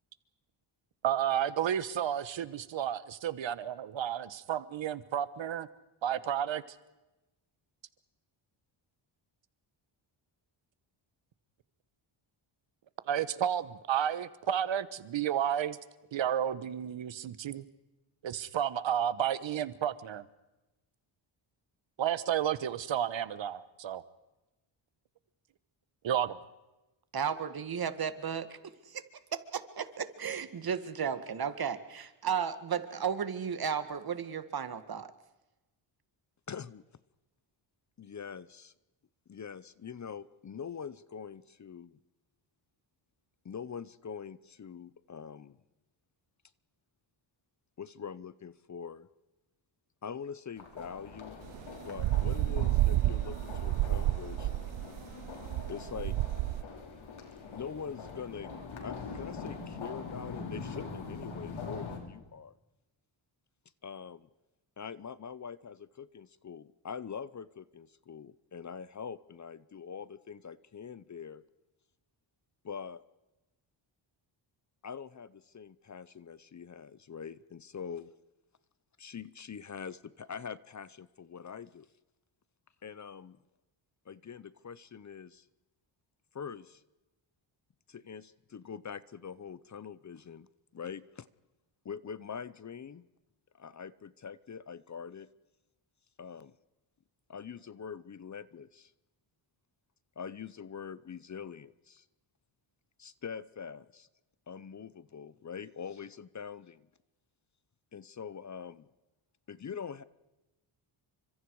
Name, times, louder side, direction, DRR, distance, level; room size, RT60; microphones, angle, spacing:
voice 1, 1.0-5.7 6.0-6.6 13.1-15.8 16.1-17.6 18.2-20.2 22.0-24.0 26.0-26.4, right 10 dB, 65° right, 15 dB, 1.3 m, -31 dB
voice 2, 27.1-29.0 29.3-35.1, right 7 dB, 45° right, 11 dB, 1.8 m, -34 dB
voice 3, 36.5-36.8 38.0-38.7 39.3-42.0 43.4-45.6 47.8-49.1 50.0-51.4 51.8-54.5 55.7-56.2 57.5-58.5 58.8-62.5 63.8-64.3 64.8-71.4 72.6-73.0 74.8-78.1 79.0-81.9 82.8-83.4 84.0-85.5 86.3-86.8 87.9-90.5 90.7-91.3 91.8-93.1 93.5-95.3 96.2-96.5 97.3-98.9 100.2-102.0 103.0-104.1 104.5-106.9 107.9-108.9 109.5-110.0, left 7 dB, 35° left, 17 dB, 0.8 m, -44 dB
sound 1, 50.6-62.0, left 4 dB, 70° left, 5.3 m, -43 dB
sound 2, 51.5-56.6, right 16 dB, 90° right, 0.7 m, -30 dB
30.0 x 25.5 x 4.8 m, 1.0 s
cardioid pair, 110°, 49 cm